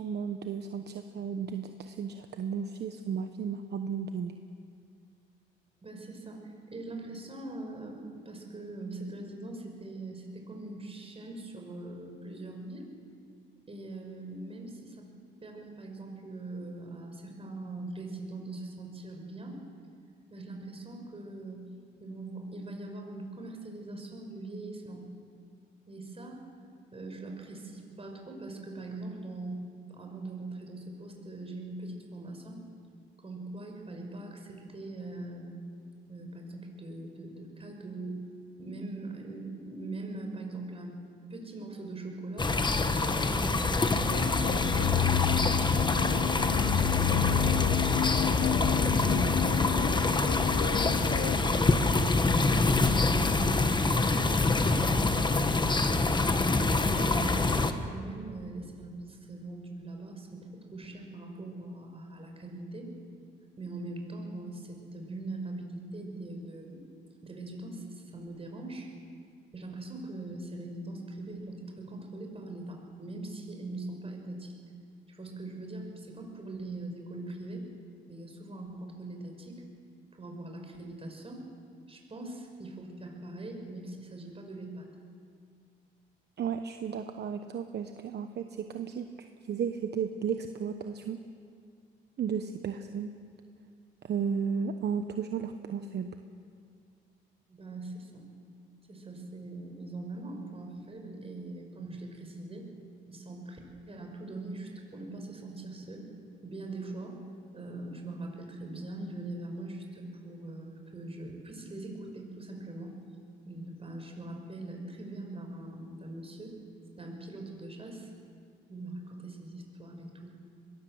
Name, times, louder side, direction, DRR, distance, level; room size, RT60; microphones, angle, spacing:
voice 1, 0.0-4.4 86.4-91.2 92.2-93.1 94.0-96.1, right 7 dB, 55° right, 7 dB, 1.1 m, -34 dB
voice 2, 5.8-12.9 13.7-15.1 15.4-19.6 20.3-21.7 22.0-25.1 25.9-26.4 26.9-29.6 29.9-32.6 33.2-35.6 36.1-38.3 38.6-40.9 41.3-45.8 46.3-50.0 50.6-55.4 56.6-62.9 63.6-66.8 67.2-68.9 69.5-74.5 75.1-77.6 78.1-79.6 80.1-81.5 81.9-84.9 97.5-98.2 98.9-102.7 103.1-103.6 103.9-106.0 106.4-107.2 107.5-113.0 113.5-116.6 117.0-118.1 118.7-120.3, right 2 dB, 30° right, 2 dB, 5.4 m, -42 dB
sound 1, 42.4-57.7, left 3 dB, 20° left, 1.5 m, -26 dB
sound 2, 44.1-51.4, left 12 dB, 80° left, 1.1 m, -30 dB
22.0 x 18.0 x 8.0 m, 2.2 s
cardioid pair, 90°, 20 cm